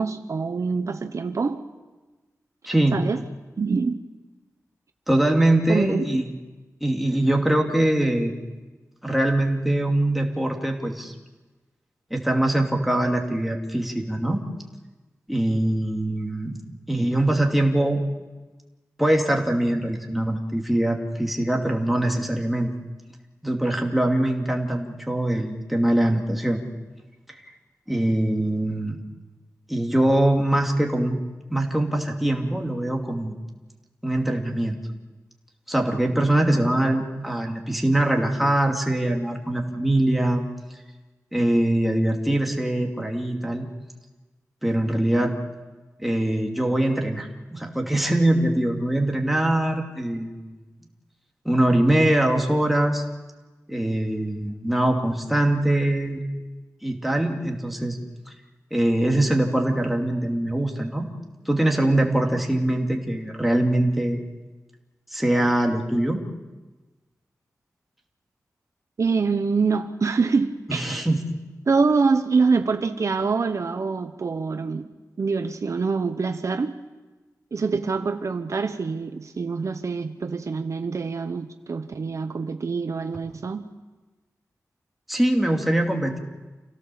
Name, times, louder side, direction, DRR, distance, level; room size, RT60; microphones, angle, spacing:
voice 1, 0.0-1.6 2.9-3.2 3.6-4.0 5.7-6.2 69.0-71.1 71.7-74.9 75.2-76.7 77.5-83.6, right 4 dB, 60° right, 8 dB, 1.0 m, -25 dB
voice 2, 2.7-3.0 5.1-6.3 6.8-8.4 9.0-11.1 12.1-14.4 15.3-16.6 16.9-18.0 19.0-22.7 23.4-26.6 27.3-27.4 27.9-29.0 29.7-31.2 31.5-33.3 34.0-34.8 35.7-40.4 41.3-43.7 44.6-45.3 46.0-50.4 51.4-53.0 53.7-56.2 56.8-58.0 58.7-61.1 61.5-64.2 65.1-66.2 70.7-71.2 85.1-86.2, right 1 dB, ahead, 1 dB, 2.6 m, -22 dB
28.0 x 17.0 x 7.0 m, 1.2 s
wide cardioid pair, 130°, 6 cm